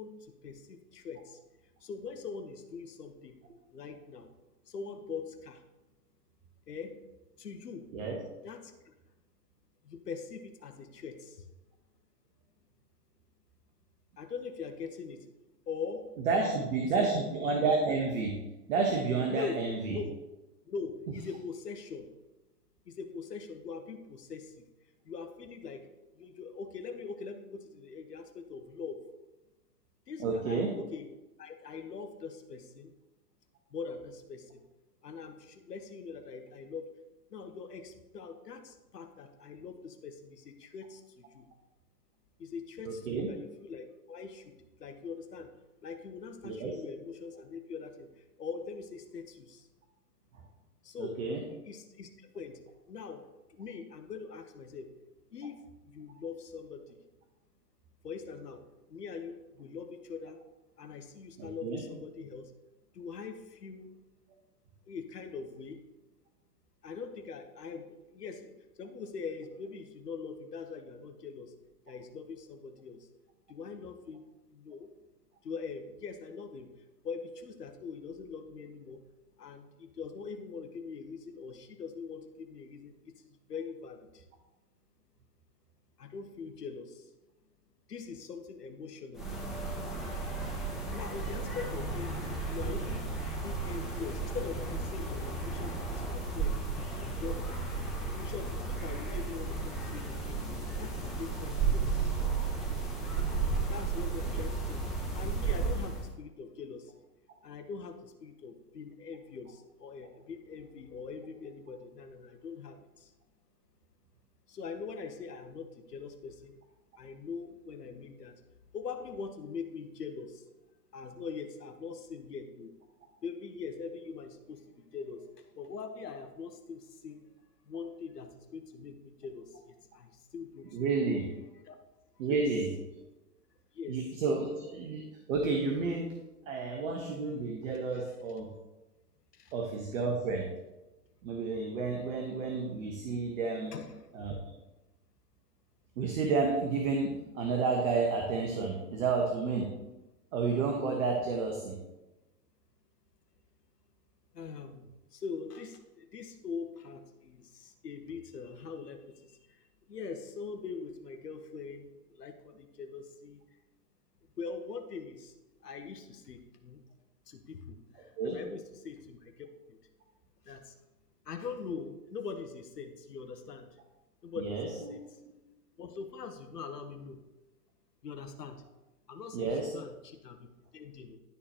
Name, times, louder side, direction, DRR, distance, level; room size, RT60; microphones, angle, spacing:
voice 1, 0.0-1.4 1.8-3.4 3.7-4.3 4.7-5.6 6.7-7.0 7.4-7.9 8.4-8.9 9.8-11.5 14.2-15.3 15.7-16.5 16.8-17.3 19.3-19.6 19.9-20.2 20.7-22.1 22.9-24.6 25.0-25.9 26.2-29.0 30.1-31.1 31.4-32.9 33.7-34.6 35.0-36.9 37.3-41.5 42.4-44.5 44.8-45.5 45.8-48.1 48.4-49.7 50.8-51.2 51.6-52.1 52.3-52.6 52.9-53.3 53.6-54.9 55.3-55.7 55.9-57.0 58.0-58.6 58.9-60.4 60.8-62.5 62.9-63.9 64.9-65.9 66.8-68.5 68.8-71.5 71.9-73.1 73.5-74.9 75.4-76.7 77.0-79.0 79.4-82.9 83.5-84.2 86.0-87.1 87.9-89.3 90.9-93.1 93.4-96.6 96.9-97.8 98.1-100.4 100.8-102.1 103.7-104.8 105.1-106.9 107.4-113.1 114.5-116.5 117.0-118.3 118.7-120.4 120.9-122.7 123.2-125.2 125.6-127.2 127.7-130.8 131.7-131.8 132.3-132.5 133.7-134.0 137.9-138.0 139.3-139.5 143.7-144.0 151.2-151.3 154.3-159.4 159.9-163.4 164.4-165.3 165.6-166.8 167.3-169.8 170.4-170.7 171.3-173.7 174.2-175.0 175.8-177.2 178.0-178.6 179.1-181.2, left 5 dB, 80° left, 5 dB, 1.1 m, -42 dB
voice 2, 16.2-18.4 18.7-20.0 30.2-30.7 42.8-43.3 46.4-46.7 51.0-51.4 61.4-61.8 104.3-104.4 130.7-131.2 132.2-132.7 133.9-135.0 135.3-136.1 136.5-138.5 139.5-140.5 141.2-143.7 144.1-144.3 146.0-149.7 150.3-151.8 168.2-168.4 174.4-175.0 179.3-179.7, right 4 dB, 55° right, 2 dB, 1.2 m, -31 dB
sound 1, 89.1-106.1, right 4 dB, ahead, 1.4 m, -34 dB
12.0 x 4.1 x 2.9 m, 1.0 s
hypercardioid pair, 110°, 47 cm